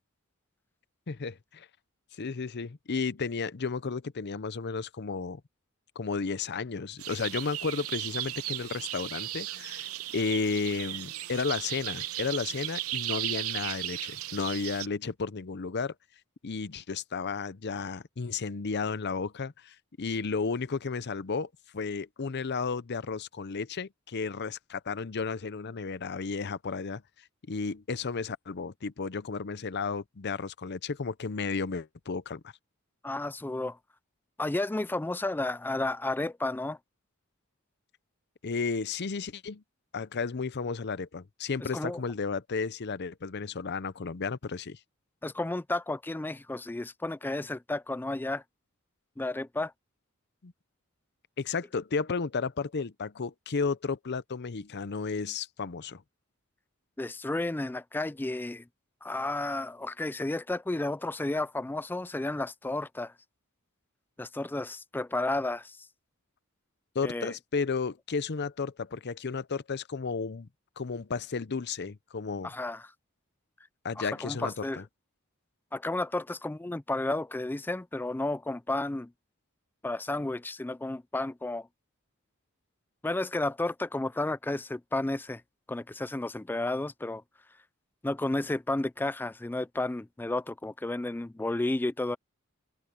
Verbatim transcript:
Sí, sí, sí. Y tenía, yo me acuerdo que tenía más o menos como, como diez años. O sea, yo me acuerdo precisamente que en el restaurante eh, era la cena, era la cena y no había nada de leche. No había leche por ningún lugar y yo estaba ya incendiado en la boca y lo único que me salvó fue un helado de arroz con leche que rescataron Jonas en una nevera vieja por allá y eso me salvó, tipo yo comerme ese helado de arroz con leche como que medio me pudo calmar. Ah, su... Allá es muy famosa la, a la arepa, ¿no? Eh, sí, sí, sí, acá es muy famosa la arepa. Es Siempre está como el como, debate de si la arepa es venezolana o colombiana, pero sí. es como un taco aquí en México, si se supone que es el taco, ¿no? Allá, la arepa. Exacto, te iba a preguntar aparte del taco, ¿qué otro plato mexicano es famoso? De stream en la calle. Ah, ok, sería el taco y el otro sería famoso, serían las tortas, las tortas preparadas. Tortas, Eh, pero ¿qué es una torta? Porque aquí una torta es como un, como un pastel dulce, como ajá, allá, ajá, ¿qué como es un una pastel. torta? Acá una torta es como un emparedado que le dicen, pero no con pan para sándwich, sino con un pan como... Bueno, es que la torta como tal acá es el pan ese con el que se hacen los emparedados, pero no con ese pan de caja, sino el pan, el otro, como que venden bolillo y todo.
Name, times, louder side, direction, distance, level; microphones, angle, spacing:
voice 1, 1.1-1.7 2.1-5.4 6.0-15.9 16.4-27.0 27.5-32.5 38.4-39.6 39.9-44.8 50.4-50.5 51.4-56.0 66.9-70.5 70.8-72.5 73.8-74.8, left 4 dB, 50° left, 0.7 m, -33 dB
sound 1, 7.0-14.9, right 14 dB, 85° right, 0.8 m, -36 dB
voice 2, 33.0-33.8 34.4-36.8 41.7-42.0 45.2-48.4 49.2-49.7 57.0-58.6 59.0-63.1 64.2-65.8 67.0-67.3 72.4-72.8 74.0-74.8 75.7-79.1 79.8-81.7 83.0-85.4 85.7-87.2 88.0-92.2, left 2 dB, 10° left, 0.3 m, -32 dB
head